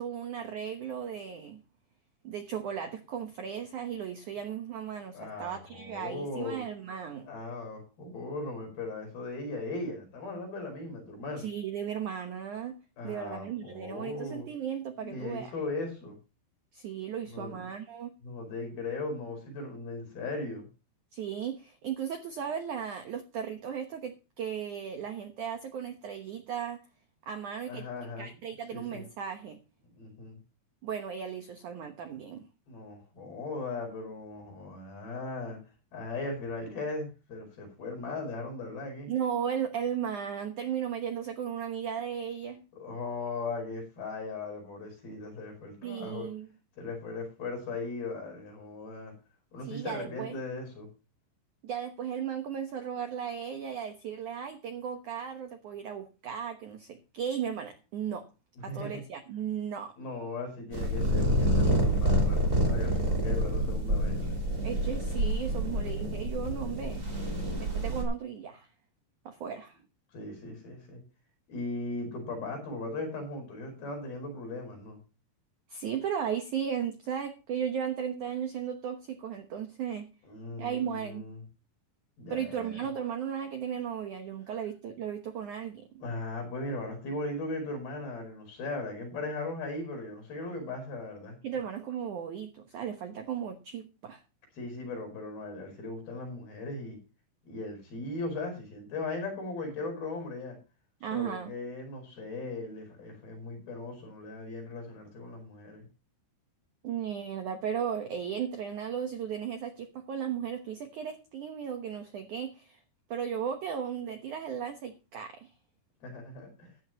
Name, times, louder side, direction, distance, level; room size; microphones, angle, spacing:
voice 1, 0.0-1.6 2.2-7.3 11.4-12.8 13.0-15.5 16.7-18.1 21.1-26.8 27.3-27.9 28.2-29.6 30.8-32.5 39.1-42.6 45.8-46.5 49.7-50.4 51.6-58.3 58.6-59.9 64.6-67.1 67.6-68.7 69.3-69.8 75.7-80.1 80.6-81.3 82.3-86.0 91.4-94.2 101.0-101.6 106.8-112.8 113.1-115.5, right 8 dB, 75° right, 1.8 m, -36 dB
voice 2, 5.1-6.6 7.2-11.5 13.0-14.5 15.0-16.2 17.3-17.7 18.2-20.7 27.7-28.3 28.7-29.0 29.9-30.4 32.7-35.6 35.9-39.1 42.7-46.3 46.8-49.1 49.5-50.9 58.6-59.0 60.0-64.2 70.1-71.0 71.5-75.0 80.3-81.4 82.2-82.8 86.0-91.4 94.6-97.0 97.5-100.6 101.1-105.9 116.0-116.7, left 3 dB, 55° left, 6.7 m, -38 dB
sound 1, 60.7-68.0, equal, 20° right, 2.7 m, -28 dB
15.0 x 11.0 x 3.0 m
omnidirectional pair, 5.3 m